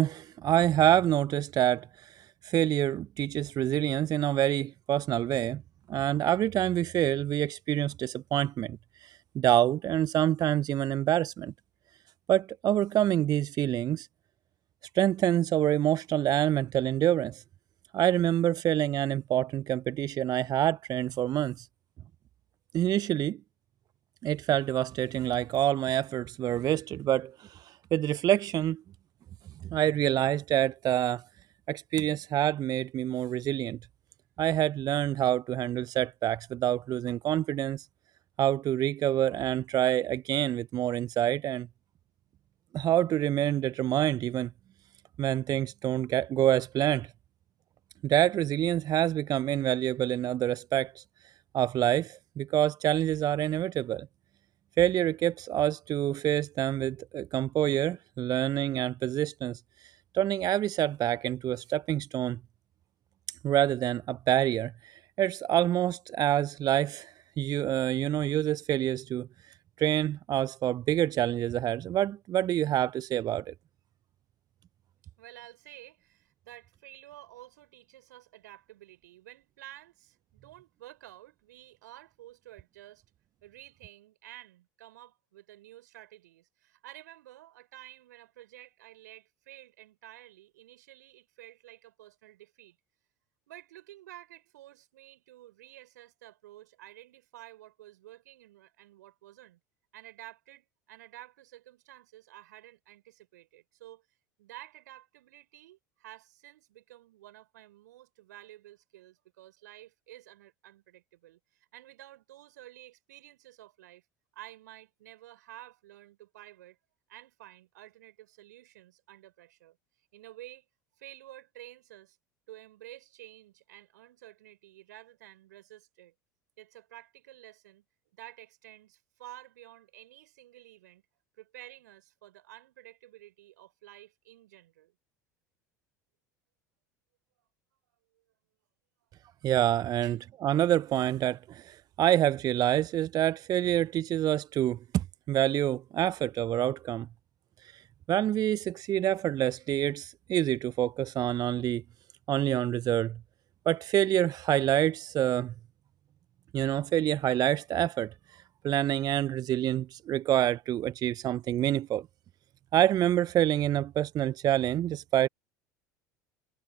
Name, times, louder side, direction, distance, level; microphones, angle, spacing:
voice 1, 0.0-5.6 5.9-11.5 12.3-14.1 14.9-17.4 17.9-21.7 22.7-23.4 24.2-28.8 29.7-31.2 31.7-33.8 34.4-37.9 38.4-41.7 42.7-44.5 45.2-47.1 48.0-54.1 54.8-62.4 63.3-73.5 139.4-147.1 147.6-151.8 152.3-153.2 153.7-155.5 156.5-162.1 162.7-165.3, right 12 dB, 40° right, 0.7 m, -27 dB
voice 2, 75.2-83.0 83.4-92.8 93.5-99.6 99.9-104.1 104.4-114.0 114.3-116.8 117.1-119.8 120.1-120.7 121.0-122.2 122.5-126.1 126.6-127.8 128.1-131.0 131.4-134.9 140.0-140.1, right 15 dB, 70° right, 5.0 m, -51 dB
figure-of-eight pair, 70°, 10 cm